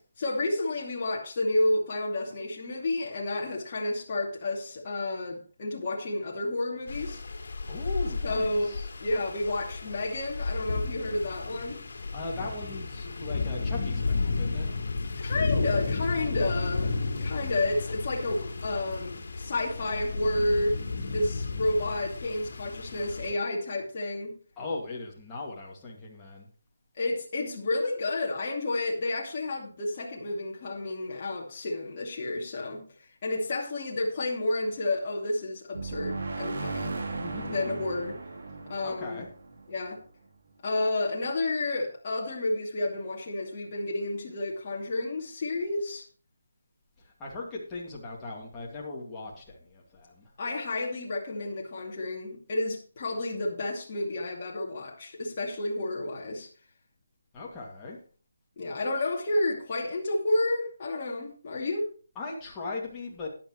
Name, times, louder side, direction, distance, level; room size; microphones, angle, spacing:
voice 1, 0.2-7.2 8.2-11.8 15.2-16.9 17.2-20.8 21.1-24.4 27.0-32.8 33.2-37.0 37.4-38.1 38.7-39.2 39.7-40.0 40.6-46.0 50.4-56.5 58.6-61.9, left 2 dB, 30° left, 2.6 m, -30 dB
sound 1, 6.9-23.3, left 3 dB, 60° left, 2.8 m, -33 dB
voice 2, 7.7-8.9 12.1-14.7 24.6-26.5 37.1-37.4 38.8-39.3 47.0-50.3 57.3-58.0 62.2-63.3, left 3 dB, 10° left, 2.3 m, -38 dB
sound 2, 35.7-40.3, right 3 dB, 55° right, 2.2 m, -36 dB
13.5 x 10.0 x 3.1 m
hypercardioid pair, 175°, 0 cm